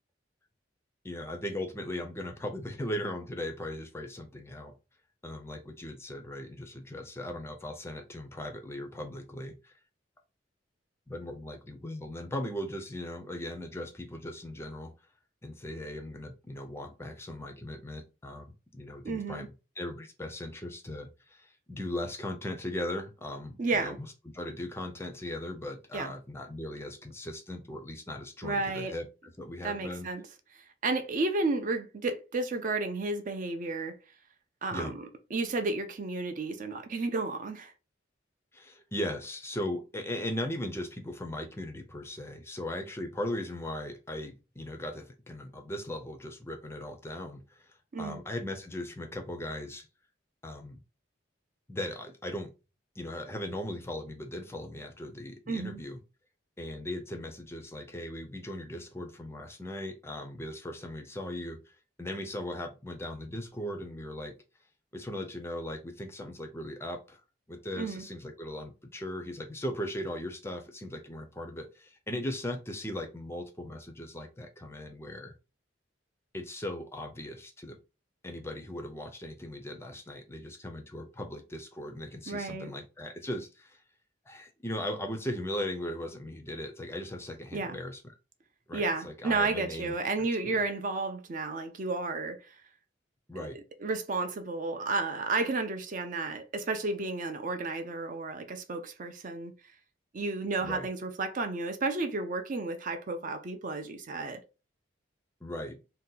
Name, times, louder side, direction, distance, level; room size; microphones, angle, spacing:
voice 1, 1.0-4.7 5.2-9.7 11.1-14.9 15.4-24.0 24.3-29.1 29.4-30.1 34.7-35.0 38.5-49.9 50.4-50.8 51.7-52.5 53.0-56.0 56.6-61.6 62.0-64.4 64.9-67.2 67.5-75.3 76.3-77.8 78.2-83.8 84.3-88.0 88.7-90.6 93.3-93.6 100.6-100.9 105.4-105.8, left 1 dB, 15° left, 0.4 m, -38 dB
voice 2, 19.0-19.5 23.6-24.0 25.9-26.1 28.4-28.9 29.6-30.2 30.5-34.0 34.6-37.7 47.9-48.2 55.5-55.8 67.7-68.1 82.3-82.7 87.5-87.8 88.7-92.6 93.4-99.5 100.1-104.4, right 3 dB, 40° right, 0.4 m, -32 dB
2.7 x 2.2 x 3.8 m
head